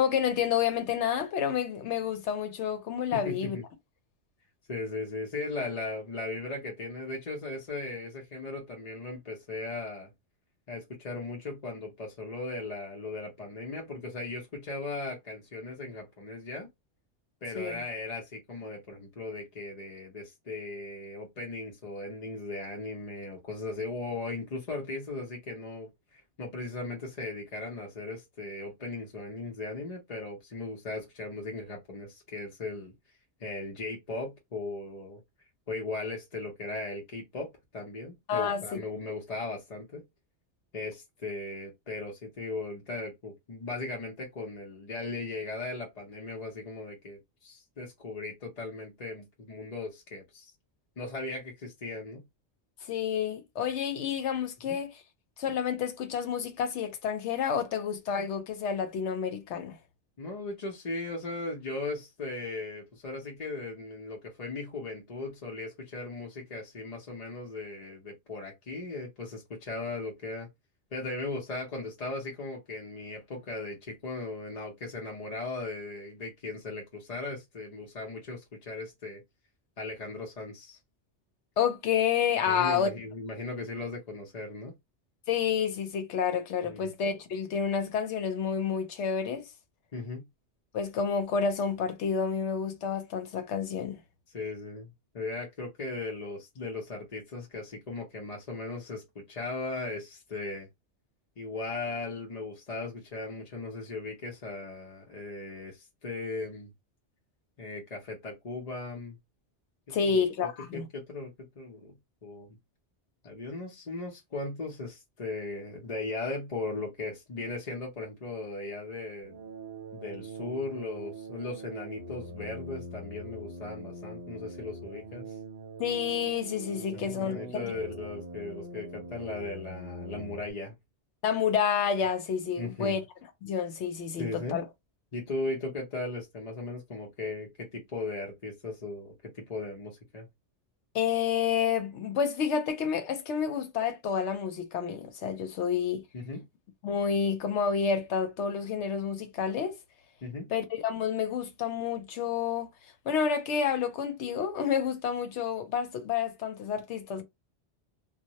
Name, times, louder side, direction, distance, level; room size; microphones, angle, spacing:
voice 1, 0.0-3.6 17.5-17.8 38.3-38.8 52.9-54.9 55.4-59.8 81.6-82.9 85.3-89.4 90.7-94.0 109.9-110.8 125.8-127.7 131.2-133.0 133.4-134.7 140.9-146.0 146.8-149.8 150.5-152.7 153.1-157.2, left 7 dB, 80° left, 0.9 m, -29 dB
voice 2, 3.1-3.6 4.7-10.1 10.7-16.7 17.4-32.9 33.4-35.2 35.7-40.0 40.7-50.5 51.0-52.2 54.7-54.8 60.2-70.5 70.9-79.2 79.8-80.8 82.5-84.7 86.6-86.9 89.9-90.2 94.3-100.7 101.4-106.7 107.6-109.2 109.9-110.2 110.7-111.9 112.2-112.6 113.2-119.3 119.9-125.3 126.9-130.8 132.6-133.0 134.2-134.6 135.1-140.3 146.1-146.4 150.2-150.5, left 3 dB, 45° left, 0.6 m, -37 dB
sound 1, 119.2-130.5, right 1 dB, 65° right, 0.7 m, -43 dB
2.2 x 2.0 x 2.7 m
omnidirectional pair, 1.2 m